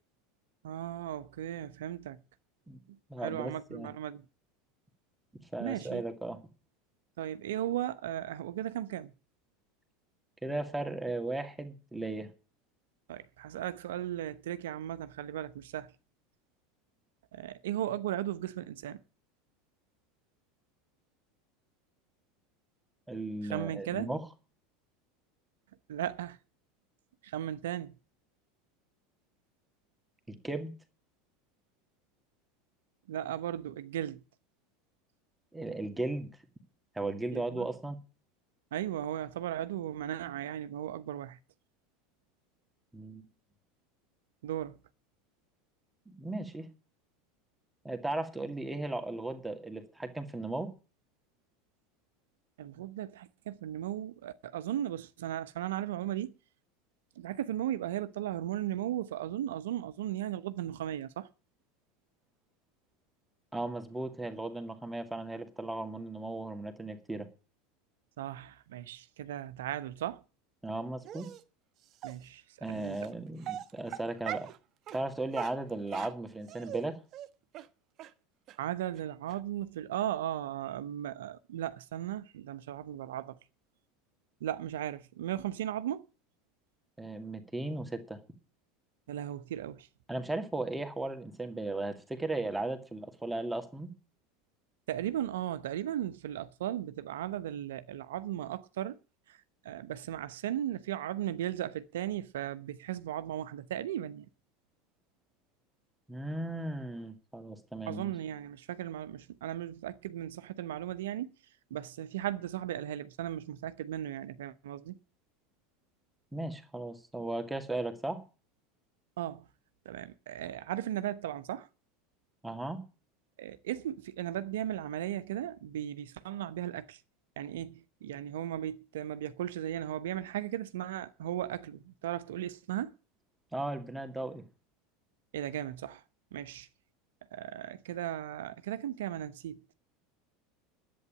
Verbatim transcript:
اه اوكي فهمتك. آه، حلو عامة بس يعني. المعلومات دي. ماشي. فسؤالك اه. طيب ايه هو آه هو كده كام كام؟ كده فرق آه، واحد ليا. طيب هسألك سؤال تريكي عامة، خلي بالك مش سهل. آه ايه هو اكبر عضو في جسم الانسان؟ ال- خمن كده. المخ. لا، خمن تاني. الكبد. لا برضو الجلد. ال- الجلد. هو الجلد عضو ايوه. أصلا؟ ايوه هو يعتبر عضو مناعة يعني، فهو اكبر واحد. مم. دورك. ماشي. آه، تعرف تقول لي إيه الع- الغدة اللي بتتحكم في النمو؟ الغدة بتتحكم في النمو آه، اظن، بس انا عشان انا عارف المعلومة دي، بتتحكم في النمو يبقى هي بتطلع هرمون النمو، فاظن اظن اظن يعني الغدة النخامية صح؟ اه مظبوط، هي الغدة النخامية فعلا هي اللي بتطلع هرمون النمو وهرمونات تانية كتيرة. صح ماشي كده تعادل صح؟ اه مظبوط. ماشي اسألني. آه، أسألك أنا بقى. تعرف تقول لي عدد العظم في الإنسان البالغ؟ عدد العظم في ال- اه اه م... لا استنى، ده مش العظم ده العضل. لا مش عارف، مية وخمسين عظمة. آه، مئتين وستة. يا لهوي كتير قوي. أنا مش عارف هو إيه حوار الإنسان البالغ، هتفتكر هي العدد في الأطفال أقل أصلا؟ تقريبا اه تقريبا في الأطفال بتبقى عدد ال- العظم أكتر. آه بس مع السن في عظم بيلزق في التاني فبيتحسبوا عظمة واحدة تقريبا يعني. مم. خلاص تمام أظن ماشي. يعني مش فاكر المعلومة، مش أنا مش متأكد من صحة المعلومة دي يعني. بس في حد صاحبي قالها لي، بس أنا مش متأكد منه يعني، فاهم قصدي؟ ماشي خلاص، هو كده سؤالك صح؟ اه تمام. آه عارف النبات طبعا صح؟ أها. اسم في نبات بيعمل عملية كده بي- بيصنع بيها الأكل. يعني إيه؟ يعني هو ما بيت ما بياكلش زينا، هو بيعمل حاجة كده اسمها هو أكله، تعرف تقولي اسمها؟ اه البناء الضوئي. إيه ده جامد صح ماشي. آه كده. كده كام كام أنا نسيت.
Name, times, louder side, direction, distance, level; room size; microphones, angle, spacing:
voice 1, 0.6-2.2 2.9-4.2 5.6-6.0 7.2-9.1 13.1-15.9 17.3-19.0 23.4-24.1 25.9-26.4 27.2-28.0 33.1-34.2 37.3-37.7 38.7-41.4 44.4-44.8 52.6-56.3 57.2-61.3 68.2-70.2 72.0-73.0 78.6-83.4 84.4-86.1 89.1-89.9 94.9-99.0 99.3-104.3 107.9-111.3 111.7-115.0 119.2-119.5 119.8-121.7 123.4-127.0 127.4-132.9 135.3-136.0 136.3-136.7 137.3-139.6, right 12 dB, 70° right, 0.8 m, -36 dB
voice 2, 3.1-3.9 5.5-6.4 10.4-12.3 23.1-24.2 30.4-30.8 35.5-36.3 36.9-38.0 42.9-43.2 46.1-46.7 47.8-50.7 63.5-67.3 70.6-71.3 72.6-74.5 74.9-77.0 87.0-88.2 90.1-93.9 106.1-108.1 116.3-118.2 122.4-122.8 133.5-134.4, right 2 dB, 10° right, 2.2 m, -36 dB
Dog, 71.1-71.4 72.0-72.1 72.9-73.1 73.4-74.6 74.9-75.0 75.3-76.8 77.1-77.3 77.5-77.7 78.0-78.1 78.5-78.6 79.0-79.1 79.3-79.4, right 12 dB, 45° right, 1.2 m, -41 dB
11.0 x 8.8 x 8.6 m
figure-of-eight pair, 80°, 0 cm